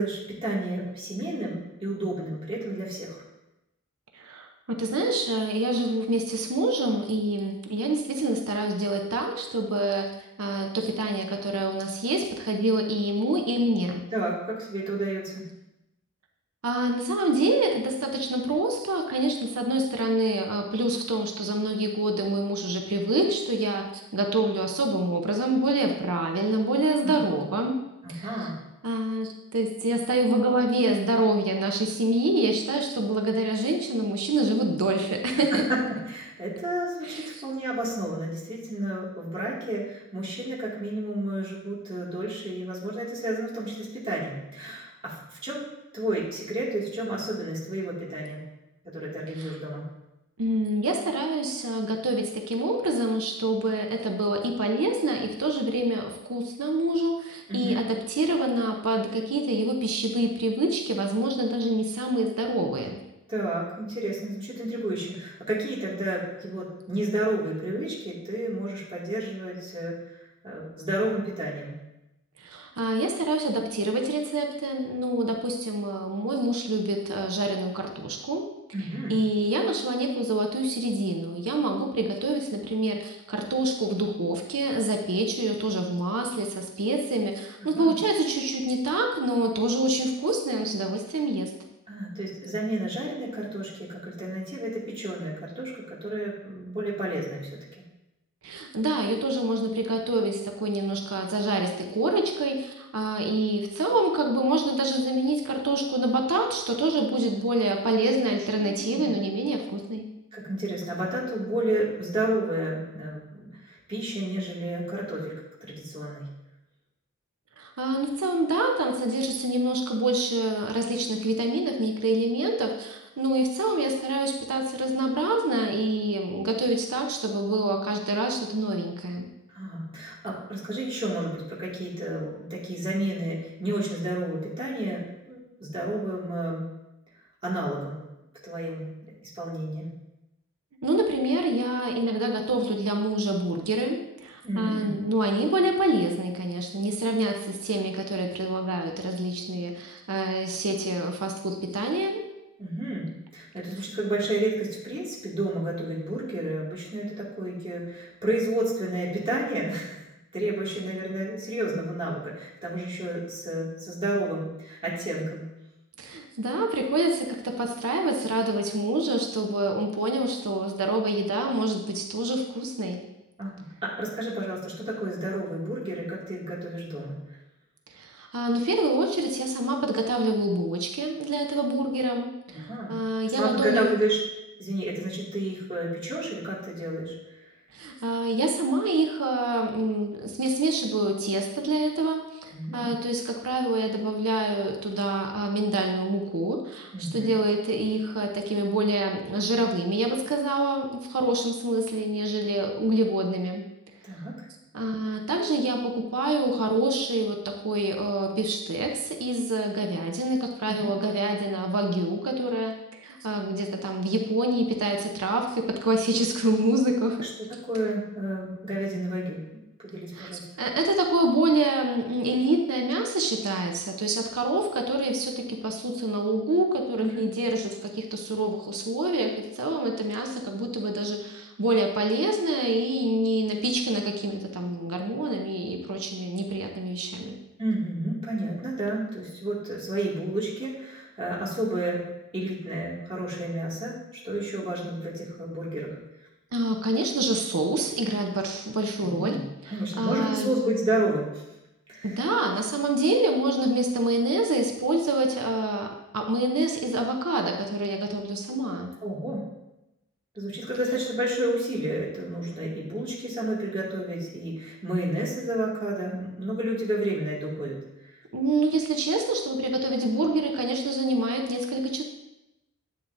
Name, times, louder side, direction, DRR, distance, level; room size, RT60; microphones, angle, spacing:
voice 1, 0.0-3.2 14.1-15.4 27.0-27.4 28.0-28.6 35.5-45.6 45.9-48.4 48.8-49.8 57.5-57.8 63.3-70.0 70.4-71.8 78.7-79.2 87.6-88.0 91.9-97.8 108.6-109.1 110.3-116.3 129.5-136.7 137.4-138.0 138.4-138.9 139.3-139.9 144.4-144.9 152.6-160.0 160.3-165.4 173.4-177.2 182.5-183.0 183.4-184.2 184.6-187.1 192.5-192.9 196.9-197.3 204.0-204.5 210.7-210.9 217.2-219.5 219.8-220.4 227.0-227.2 237.6-242.0 242.3-246.0 249.0-249.4 249.7-251.4 251.9-252.2 259.0-259.4 260.3-267.8, right 1 dB, 25° right, -6 dB, 2.2 m, -31 dB
voice 2, 4.1-10.1 10.4-14.0 16.6-27.8 28.1-28.5 28.8-35.6 37.0-37.4 49.4-49.6 50.4-63.0 72.4-78.5 78.8-91.5 98.4-110.1 117.6-129.3 140.8-152.2 166.0-173.0 177.9-183.9 187.7-203.6 204.7-217.2 220.1-220.3 220.6-237.3 246.5-249.4 249.6-250.5 252.0-258.9 268.3-272.0, right 2 dB, 85° right, 3 dB, 0.8 m, -26 dB
10.5 x 8.5 x 2.7 m, 0.91 s
head